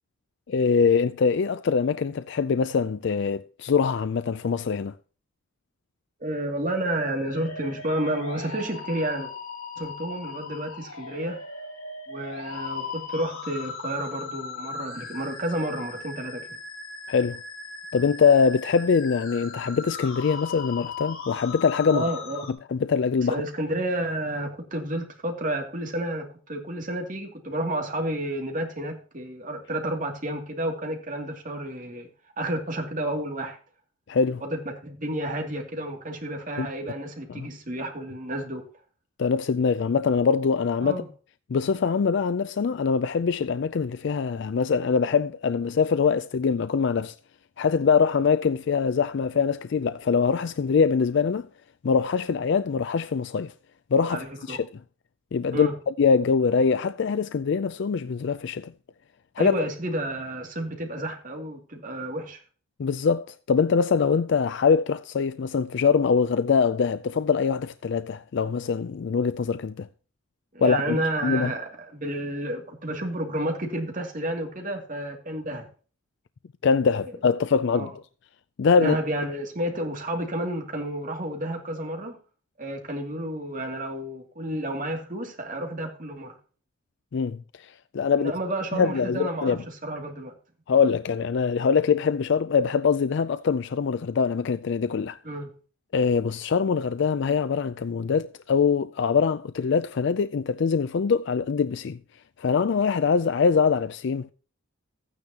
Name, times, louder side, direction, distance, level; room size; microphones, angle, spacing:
voice 1, 0.5-4.9 17.1-17.4 17.9-22.0 22.7-23.4 34.1-34.4 36.6-36.7 37.3-37.5 39.2-41.0 41.5-47.2 47.6-51.5 51.8-53.5 53.9-54.7 55.3-58.7 59.4-59.6 62.8-69.9 70.6-71.5 76.6-77.9 78.6-79.0 87.1-88.3 88.7-89.6 90.7-95.2 95.9-102.0 102.4-104.3, left 5 dB, 60° left, 0.4 m, -23 dB
voice 2, 6.2-9.3 9.8-11.4 12.1-16.5 21.9-22.5 23.3-32.1 32.4-33.6 34.4-38.6 40.8-41.1 54.1-54.6 55.5-55.7 59.4-62.4 70.5-75.7 77.7-77.9 78.8-82.2 82.6-86.3 88.2-89.6 89.8-90.3 95.2-95.5, right 1 dB, 40° right, 2.4 m, -31 dB
sound 1, 7.0-22.5, left 4 dB, 85° left, 2.9 m, -38 dB
13.5 x 9.6 x 2.9 m
head